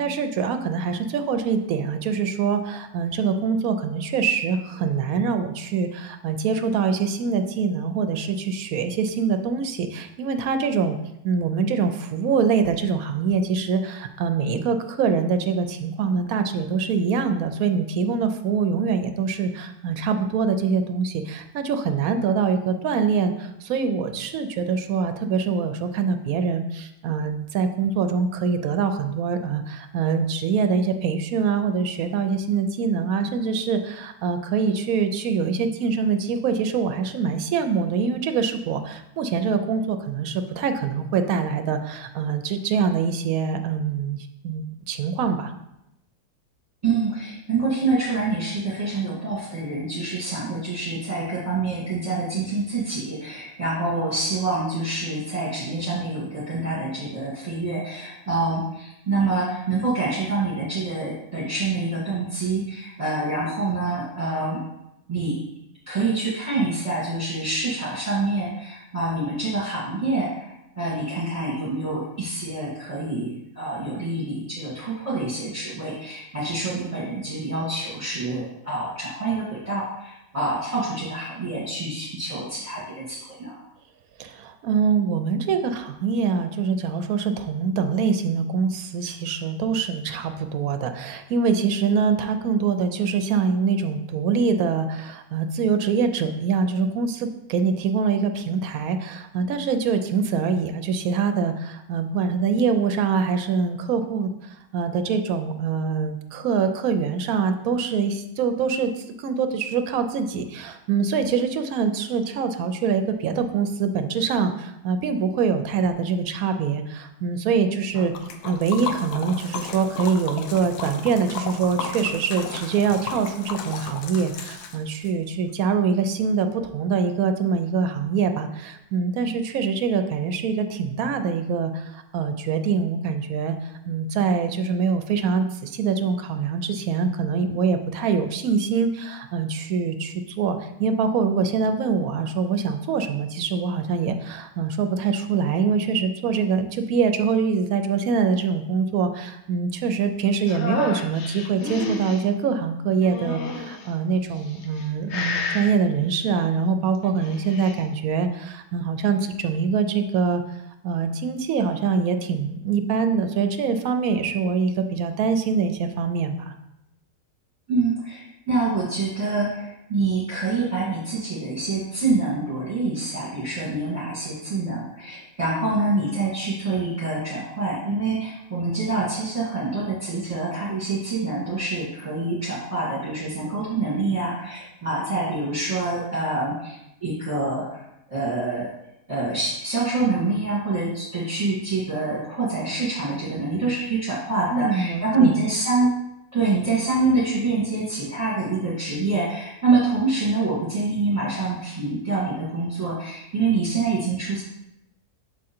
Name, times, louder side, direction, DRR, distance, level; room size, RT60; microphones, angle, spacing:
voice 1, 0.0-11.0 11.2-44.2 44.4-45.5 84.2-104.3 104.7-108.9 109.2-118.1 118.4-160.4 160.8-166.5 194.5-195.4, right 6 dB, 75° right, 7 dB, 1.0 m, -24 dB
voice 2, 46.8-64.6 65.1-65.5 65.9-83.6 167.7-187.8 188.1-188.7 189.1-195.9 196.3-204.4, right 3 dB, 20° right, -11 dB, 2.0 m, -26 dB
Liquid, 117.9-125.1, left 6 dB, 85° left, 1.1 m, -34 dB
sound 1, 150.5-152.2 153.0-153.9 154.5-154.8 155.1-155.7 157.0-157.8, left 4 dB, 55° left, 0.9 m, -30 dB
6.6 x 3.7 x 4.3 m, 0.85 s
omnidirectional pair, 1.6 m